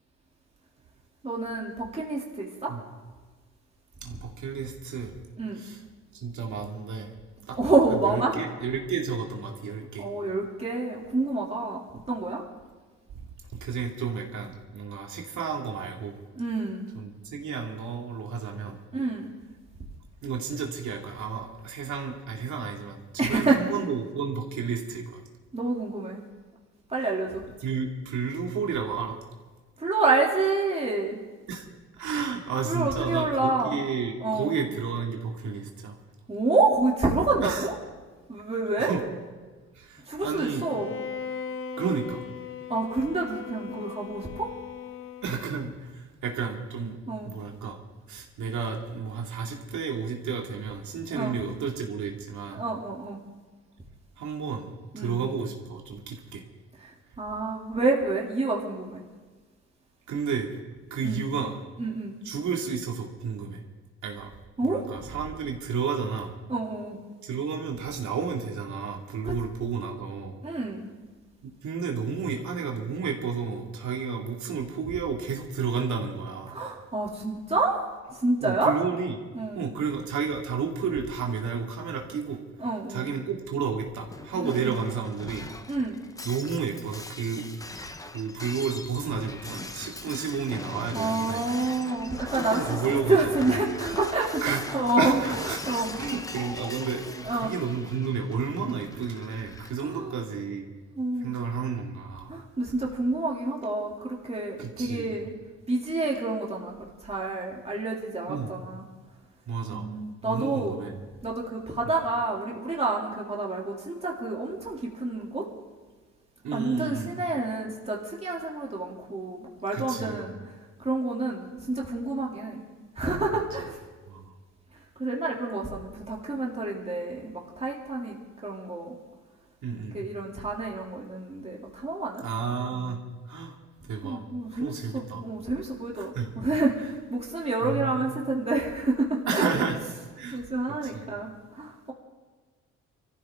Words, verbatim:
너는 버킷리스트 있어? 음, 버킷리스트 응. 진짜 많은데 딱 오, 많아? 열 개 적었던 것 같아. 열 개. 어, 열 개? 궁금하다. 어떤 거야? 그중에 좀 약간 뭔가 식상한 거 말고 음. 좀 특이한 걸로 하자면 음. 이건 진짜 특이할 거야. 아마 세상, 아니 세상 아니지만 주변에 한 번도 못 본 버킷리스트일 거야. 너무 궁금해. 빨리 알려줘. 블, 블루홀이라고 알아? 블루홀 알지? 아 진짜 나 거기, 어. 거기에 들어가는 게 버킷리스트야. 오? 거기 들어간다고? 왜 왜? 죽을 수도 있어. 그러니까. 아 근데도 그냥 거기 가보고 싶어? 약간 약간 좀 어. 뭐랄까 내가 뭐 한 사십 대, 오십 대가 되면 신체 능력이 어. 어떨지 모르겠지만 어, 어, 어. 한번 들어가 보고 음. 싶어. 좀 깊게. 아 왜? 왜? 이유가 궁금해. 근데 그 음. 이유가 음, 음. 죽을 수 있어서 궁금해. 그러니까 뭐랄까 어? 사람들이 들어가잖아. 어, 어. 들어가면 다시 나오면 되잖아. 블루홀을 보고 나서. 음. 근데 너무 안에가 너무 예뻐서 자기가 목숨을 포기하고 계속 들어간다는 거야. 아 진짜? 진짜야? 블루홀이 응. 어 그러니까 자기가 다 로프를 다 매달고 카메라 끼고 어, 자기는 꼭 돌아오겠다 하고 응. 내려가는 사람들이 응. 너무 예뻐서 그, 그 블루홀에서 벗어나지 못하는 십 분, 십오 분이 나와야 되는데 아 약간 나스시스트였네. 어. 아 근데 어. 이게 너무 궁금해. 얼마나 예쁘길래 그 정도까지 음. 생각을 하는 건가. 근데 진짜 궁금하긴 하다. 그렇게 그치. 되게 미지의 그런 거잖아. 잘 알려지지 않았잖아. 응. 맞아. 음. 나도 나도 그 바다가 우리 우리가 아는 그 바다 말고 진짜 그 엄청 깊은 곳? 음. 완전 시내에는 진짜 특이한 생물도 많고 말도 안 되는 그런 거는 진짜 궁금하긴 해. 그래서 옛날에 그런 거 봤었는데 다큐멘터리인데 막 타이타닉 그런 거 음. 이런 잔해 이런 거 있는데 막 탐험하는? 아 대박. 어, 어, 재밌어. 재밌다. 어, 재밌어 보이더라. 목숨이 여러 개라면 했을 텐데 목숨 하나니까.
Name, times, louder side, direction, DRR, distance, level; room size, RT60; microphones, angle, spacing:
voice 1, 1.2-2.7 4.1-4.2 5.4-5.6 7.6-8.4 10.0-12.4 16.3-16.8 18.9-19.3 23.2-23.6 25.5-26.2 26.9-27.4 29.8-31.2 32.6-33.8 34.2-34.5 36.3-37.7 38.3-38.9 40.1-41.0 42.7-44.5 47.1-47.3 51.1-51.3 52.5-53.2 54.9-55.3 56.8-59.0 61.0-61.2 61.8-62.1 64.6-64.9 66.5-67.0 69.2-69.3 70.4-70.8 76.5-78.7 79.3-79.6 82.6-83.1 84.3-84.9 85.7-86.0 90.9-96.1 97.2-97.5 99.8-100.1 101.0-101.3 102.3-105.3 105.7-108.8 109.7-110.8 111.2-115.5 116.5-120.3 120.8-122.7 123.0-123.8 125.0-128.2 128.4-129.0 129.9-132.2 134.0-139.5 140.3-141.9, right 3 dB, 20° right, -2 dB, 3.0 m, -28 dB
voice 2, 4.0-5.1 5.6-5.8 6.1-7.1 7.4-7.6 7.9-10.1 13.5-16.2 16.9-18.8 20.2-25.2 27.6-29.2 31.5-31.7 32.0-36.0 37.4-37.7 38.8-39.0 39.7-40.6 41.8-42.2 45.2-47.0 47.2-47.8 48.1-52.6 54.2-56.4 60.1-60.5 60.9-61.6 62.2-63.6 64.0-64.3 64.6-66.3 67.2-70.4 71.4-76.6 78.4-79.2 79.5-82.4 82.9-85.5 86.2-87.4 88.0-91.4 92.3-93.7 94.4-94.6 95.0-95.6 96.0-100.7 101.2-102.3 104.6-105.1 108.3-108.5 109.5-109.9 110.2-110.9 111.8-111.9 116.4-117.1 119.7-120.3 124.1-124.3 129.6-130.0 132.2-133.0 133.3-133.5 133.9-134.2 134.5-135.2 135.9-136.3 137.6-138.2 139.3-139.8 140.2-140.4 140.7-141.1, right 6 dB, 75° right, 1 dB, 2.5 m, -32 dB
Bowed string instrument, 40.5-45.7, left 6 dB, 45° left, 1.0 m, -39 dB
Shatter, 84.1-99.7, left 2 dB, 10° left, 0.8 m, -40 dB
23.5 x 14.5 x 3.8 m, 1.3 s
cardioid pair, 90°, 30 cm